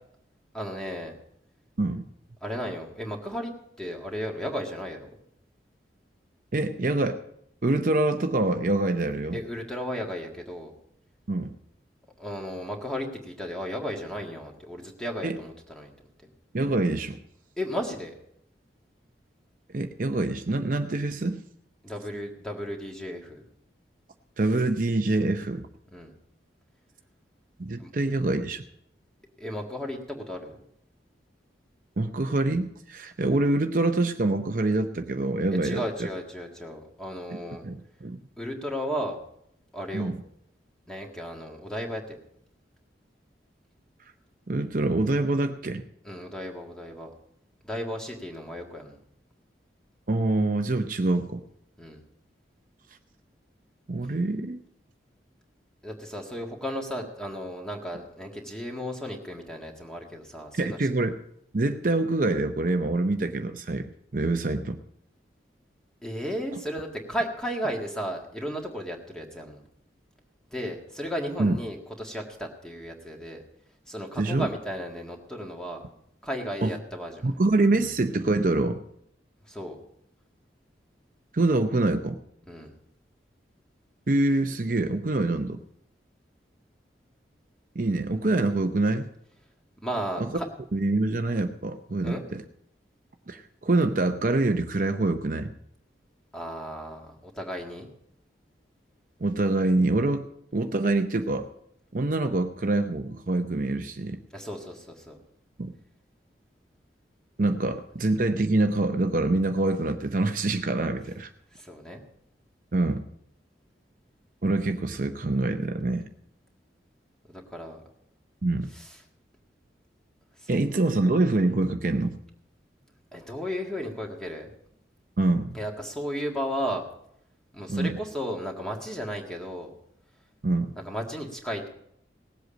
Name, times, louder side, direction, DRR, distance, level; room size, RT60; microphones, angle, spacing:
voice 1, 0.5-1.2 2.4-3.5 3.8-5.1 9.3-10.7 12.2-15.9 17.6-18.1 21.8-23.4 25.9-26.1 27.8-27.9 29.4-30.6 35.6-37.7 38.4-39.2 39.7-40.1 40.9-42.2 46.0-47.1 47.6-49.0 51.8-52.0 55.8-60.8 66.0-69.6 70.5-73.4 73.9-75.9 76.2-77.4 79.5-79.8 82.5-82.7 89.8-90.5 92.0-92.2 96.3-97.9 104.3-105.2 111.5-112.0 117.3-117.8 118.7-119.0 120.4-120.6 120.9-121.1 123.1-124.5 125.5-126.8 127.5-129.7 130.7-131.7, equal, 5° left, 1 dB, 1.7 m, -34 dB
voice 2, 6.5-7.2 7.6-9.4 11.3-11.6 15.2-15.4 16.5-17.2 19.7-21.4 24.4-25.7 27.6-28.6 32.0-35.8 37.3-38.2 39.9-40.2 44.5-45.8 50.1-51.4 53.9-54.6 60.5-61.1 61.5-64.8 71.4-71.6 74.2-74.5 76.6-76.7 77.2-78.8 81.3-82.2 84.1-85.6 87.8-89.1 90.2-90.3 90.7-92.4 93.3-95.5 99.2-100.3 100.5-101.5 101.9-104.2 105.6-105.7 107.4-111.3 112.7-113.0 114.4-116.1 118.4-118.7 120.5-122.2 125.2-125.6 127.7-128.0 130.4-130.7, right 2 dB, 50° right, 6 dB, 0.6 m, -25 dB
18.5 x 8.0 x 5.1 m, 0.72 s
head